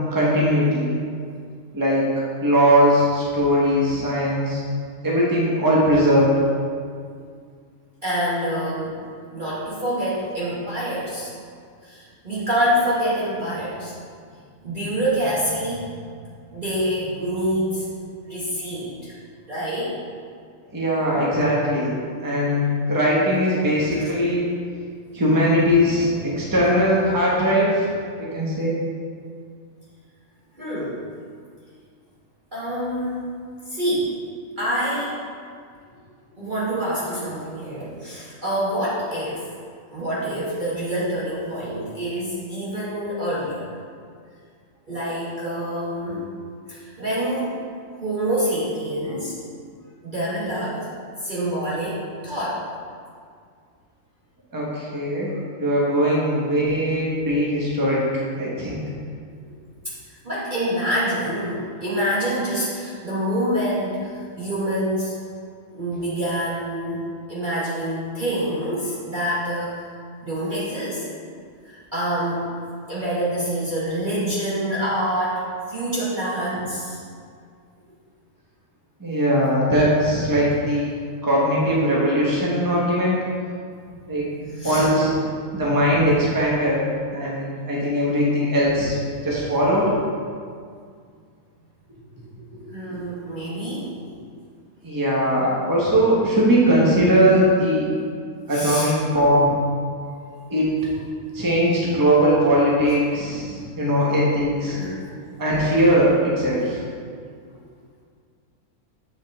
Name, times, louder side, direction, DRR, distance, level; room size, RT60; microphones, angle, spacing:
voice 1, 0.1-0.9 1.7-2.1 2.4-4.6 5.0-6.3 20.7-21.9 22.2-24.4 25.1-27.9 28.2-28.7 54.5-55.3 55.6-58.0 58.4-58.8 79.0-80.9 81.2-83.2 84.1-84.3 84.6-85.3 85.6-86.8 87.1-89.0 89.2-90.0 92.6-92.7 94.8-97.8 98.5-99.6 100.5-100.7 101.3-104.8 105.4-106.8, equal, 15° right, -6 dB, 1.2 m, -20 dB
voice 2, 8.0-9.0 9.3-11.3 11.8-13.9 14.6-15.9 16.5-17.9 18.2-19.2 19.5-20.0 24.0-24.1 30.6-31.0 32.5-33.2 33.7-34.1 34.6-35.1 36.4-39.5 39.9-43.7 44.9-46.2 46.7-47.6 48.0-49.4 50.0-50.9 51.2-52.6 55.3-55.4 59.8-59.9 60.2-65.2 65.7-67.0 67.3-69.8 70.2-71.1 71.6-72.5 72.9-77.0 84.2-84.9 92.7-93.8 98.5-98.9 104.7-105.2, equal, 35° right, -8 dB, 1.2 m, -26 dB
7.5 x 4.9 x 3.6 m, 2.1 s
omnidirectional pair, 1.5 m